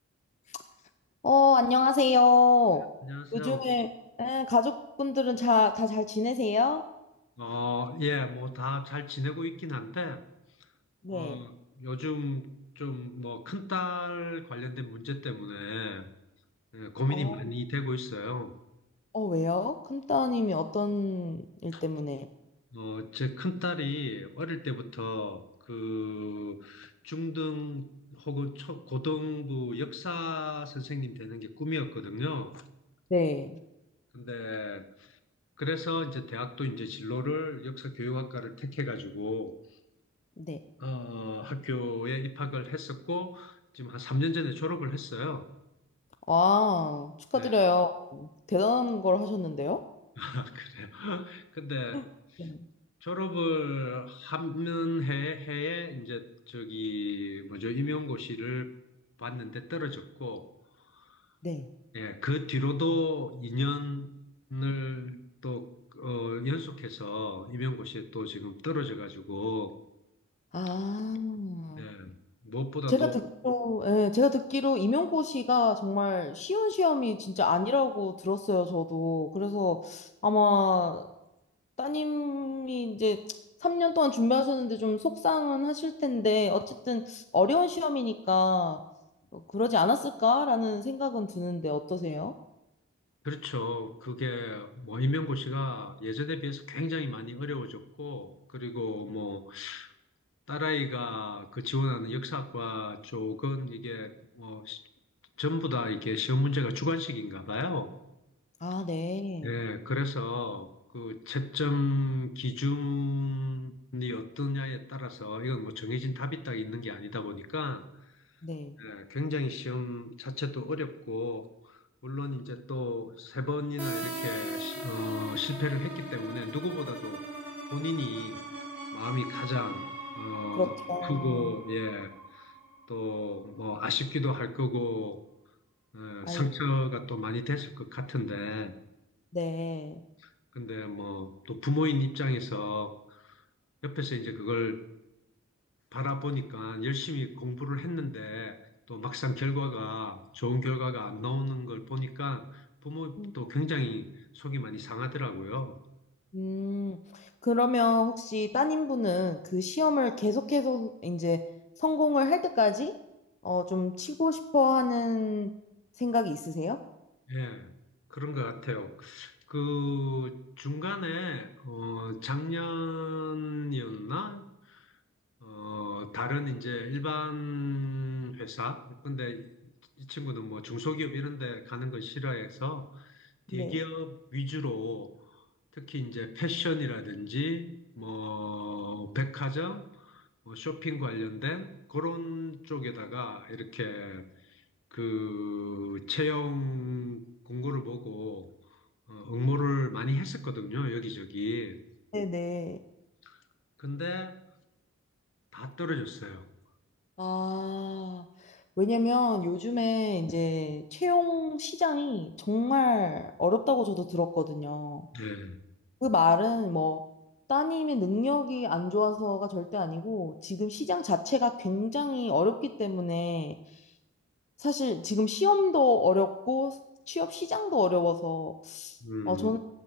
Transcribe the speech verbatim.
어, 안녕하세요. 안녕하세요. 요즘에 에, 가족분들은 다 잘 지내세요? 어, 예, 뭐 다 잘 지내고 있긴 한데, 어, 네. 요즘 좀 뭐 큰딸 관련된 문제 때문에 예, 고민이 어, 많이 되고 있어요. 어, 왜요? 큰따님이 어떤 일 때문에? 어, 제 큰딸이 어릴 때부터 그 중등 혹은 초, 고등부 역사 선생님 되는 게 꿈이었거든요. 네. 근데 그래서 이제 대학도 이제 진로를 역사 교육학과를 택해가지고 네. 어, 학교에 입학을 했었고, 지금 한 삼 년 전에 졸업을 했어요. 와, 네. 축하드려요. 대단한 걸 하셨는데요? 아, 그래요. 근데 네. 졸업을 하는 해, 해에 이제 저기, 뭐죠, 임용고시를 봤는데 떨어졌고, 네. 예, 그 뒤로도 이 년을 또, 어, 연속해서 임용고시에 또 지금 떨어져가지고, 예, 아, 제가 무엇보다도 듣기로, 예, 제가 듣기로 임용고시가 정말 쉬운 시험이 진짜 아니라고 들었어요, 저도. 그래서 아마 따님이 이제 삼 년 동안 준비하셨는데 좀 속상은 하실 텐데, 어쨌든 어려운 시험이니까 어, 그러지 않았을까라는 생각은 드는데 어떠세요? 그렇죠. 그게 뭐 임용고시가 예전에 비해서 굉장히 많이 어려워졌고, 그리고 뭐 딸아이가 그 지원하는 역사학과 쪽은 이게 뭐 시- 전부 다 이게 시험 문제가 주관식인가 봐요. 아, 네. 예, 그래서 그 채점 기준이 어떠냐에 따라서 이건 뭐 정해진 답이 딱 있는 게 아니다 보니까 네. 예, 굉장히 시험 자체도 어렵고, 물론 이제 또 세 번이나 이렇게 시- 어, 실패를 했기 때문에 누구보다도 본인이 마음이 가장 어, 그렇죠. 크고, 예, 또 뭐 아쉽기도 할 거고, 어, 아이, 상처가 또 많이 됐을 것 같은데, 네. 근데 뭐 또 부모인 입장에서 옆에서 이제 그걸 바라보니까 열심히 공부를 했는데 또 막상 결과가 좋은 결과가 안 나오는 걸 보니까 부모도 굉장히 속이 많이 상하더라고요. 음, 그러면 혹시 따님분은 그 시험을 계속해서 이제 성공을 할 때까지 어, 좀 치고 싶어 하는 생각이 있으세요? 예, 그런 것 같아요. 그 중간에 어, 작년이었나? 어, 다른 이제 일반 회사, 근데 이 친구는 뭐 중소기업 이런 데 가는 걸 싫어해서 네. 대기업 위주로 특히 이제 패션이라든지 뭐 백화점, 뭐 쇼핑 관련된 그런 쪽에다가 이렇게 그 채용 공고를 보고 어, 응모를 많이 했었거든요, 여기저기. 네네. 근데 다 떨어졌어요. 아, 왜냐면 요즘에 이제 채용 시장이 정말 어렵다고 저도 들었거든요. 네. 그 말은 뭐 따님의 능력이 안 좋아서가 절대 아니고 지금 시장 자체가 굉장히 어렵기 때문에 사실 지금 시험도 어렵고 취업 시장도 어려워서 어, 저는 음.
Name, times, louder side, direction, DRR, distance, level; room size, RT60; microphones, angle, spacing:
voice 1, 1.2-2.8 3.3-3.9 4.2-6.8 11.0-11.4 17.1-17.4 19.1-22.3 33.1-33.5 40.4-40.6 46.3-49.8 51.9-52.0 52.4-52.6 61.4-61.7 70.5-71.9 72.9-81.0 81.8-83.2 83.6-88.8 89.3-92.3 108.6-109.5 118.4-118.7 130.5-131.5 136.3-136.4 139.3-140.0 153.2-153.3 156.3-161.4 161.8-162.9 163.4-165.5 166.0-166.8 183.5-183.7 202.1-202.8 207.2-215.1 216.0-217.0 217.5-223.6 224.6-226.8 227.1-229.0 229.3-229.6, left 4 dB, 35° left, 10 dB, 0.6 m, -27 dB
voice 2, 3.0-3.7 7.4-10.2 11.1-12.5 12.8-16.1 16.7-18.5 21.7-21.8 22.7-25.4 25.7-32.6 34.1-34.9 35.6-39.5 40.8-45.5 47.4-47.6 50.2-52.0 52.3-52.5 53.0-58.7 59.2-60.5 61.0-61.1 61.9-64.1 64.5-65.2 65.4-65.7 65.9-69.8 70.7-70.8 71.8-72.2 72.4-73.1 93.2-99.9 100.5-104.8 105.4-107.9 109.4-110.7 110.9-117.8 118.8-127.2 127.7-128.4 128.9-129.9 130.1-130.7 131.0-132.5 132.9-135.2 135.9-138.7 140.5-143.2 143.8-144.8 145.9-148.5 148.9-154.1 154.3-155.7 167.3-167.7 168.1-174.8 175.4-179.7 180.0-185.1 185.7-187.7 188.0-189.8 190.1-194.3 194.9-197.2 197.5-198.5 199.1-201.7 203.3-203.4 203.8-204.4 205.5-206.4 215.1-215.6 229.0-229.5, left 2 dB, 70° left, 12 dB, 1.1 m, -33 dB
sound 1, 123.8-133.4, right 1 dB, 10° right, 4.8 m, -40 dB
15.0 x 8.6 x 7.9 m, 0.91 s
head